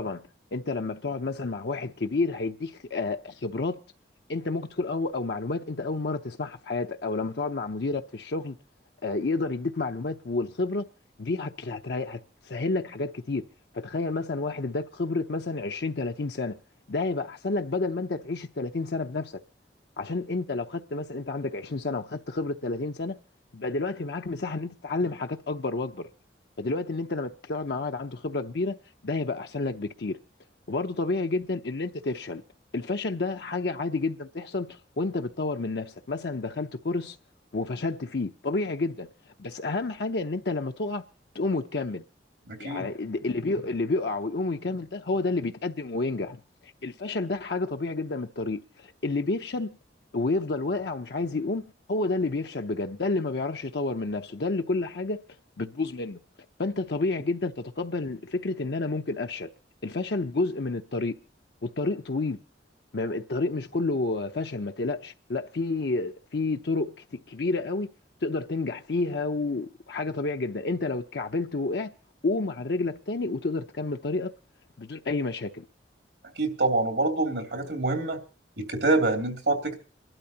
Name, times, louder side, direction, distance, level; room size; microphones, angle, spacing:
voice 1, 0.0-3.8 4.3-8.6 9.0-10.9 11.2-12.2 12.4-13.4 13.7-16.6 16.9-19.4 20.0-23.2 23.5-26.1 26.6-28.8 29.0-30.2 30.7-32.4 32.7-37.2 37.5-39.1 39.4-41.0 41.3-42.0 42.6-46.4 46.6-49.8 50.1-55.2 55.6-56.2 56.6-59.5 59.8-61.2 61.6-62.4 62.9-67.9 68.2-71.9 72.2-74.3 74.8-75.7, left 3 dB, 65° left, 0.7 m, -30 dB
voice 2, 42.5-42.9 76.4-78.2 78.6-79.8, right 2 dB, 80° right, 2.8 m, -26 dB
27.5 x 12.0 x 2.8 m
head